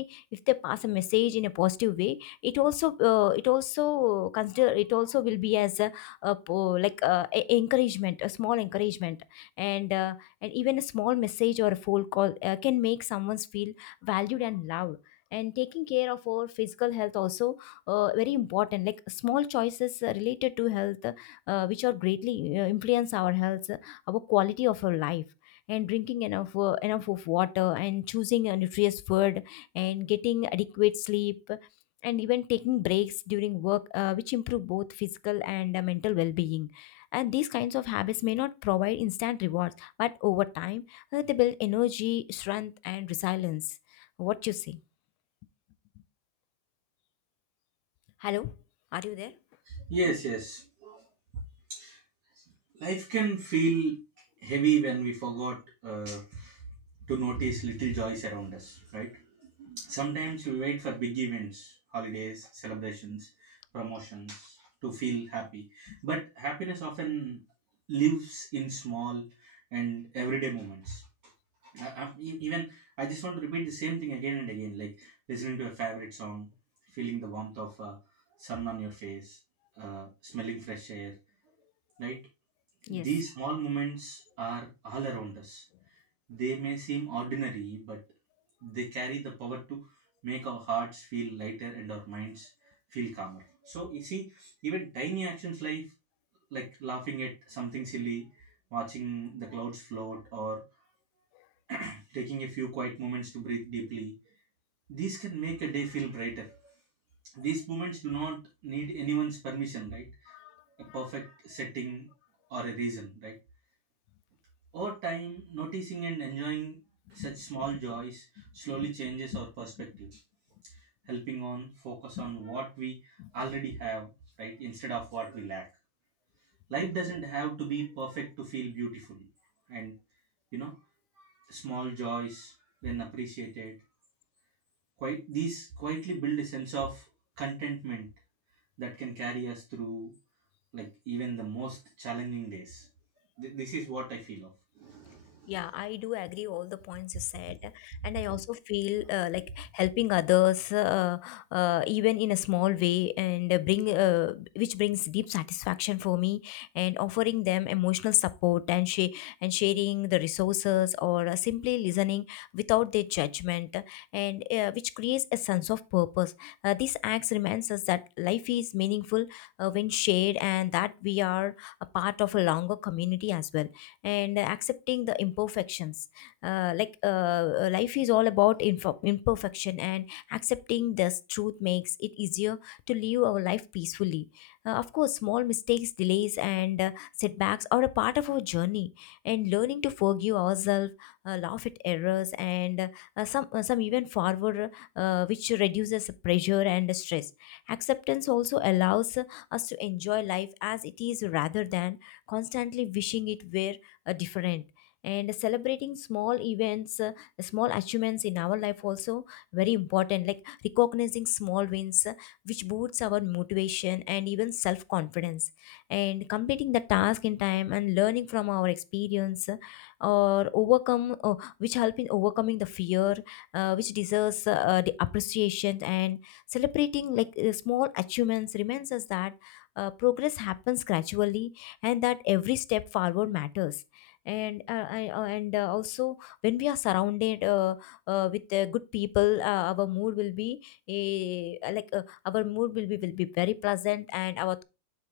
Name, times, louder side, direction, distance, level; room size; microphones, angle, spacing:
voice 1, 0.0-15.0 15.3-25.2 25.7-31.6 32.0-43.6 44.2-44.8 48.2-48.5 48.9-49.3 65.9-66.0 82.9-83.1 110.3-110.5 110.9-111.0 117.2-117.3 118.8-118.9 119.3-119.4 122.2-122.3 145.5-203.8 204.1-204.6 205.0-244.6, left 18 dB, 90° left, 3.2 m, -28 dB
voice 2, 49.6-51.0 51.7-52.0 52.3-52.4 52.7-54.0 54.4-56.6 57.1-59.2 59.7-67.4 67.9-71.0 71.7-76.5 76.9-78.0 78.4-79.4 79.8-81.1 82.0-82.2 82.9-85.6 86.3-88.0 88.6-89.9 90.2-92.5 92.9-95.9 96.5-100.6 101.7-104.1 104.9-106.6 107.3-110.4 110.9-112.1 112.5-113.3 114.7-116.8 117.1-120.2 120.7-124.1 124.4-125.7 126.7-129.3 129.7-129.9 130.5-130.7 131.2-132.5 132.8-133.8 135.0-137.0 137.4-138.1 138.8-140.1 140.7-142.9 143.4-144.5 144.8-145.7, right 5 dB, 55° right, 2.1 m, -35 dB
7.3 x 4.8 x 3.5 m
omnidirectional pair, 5.9 m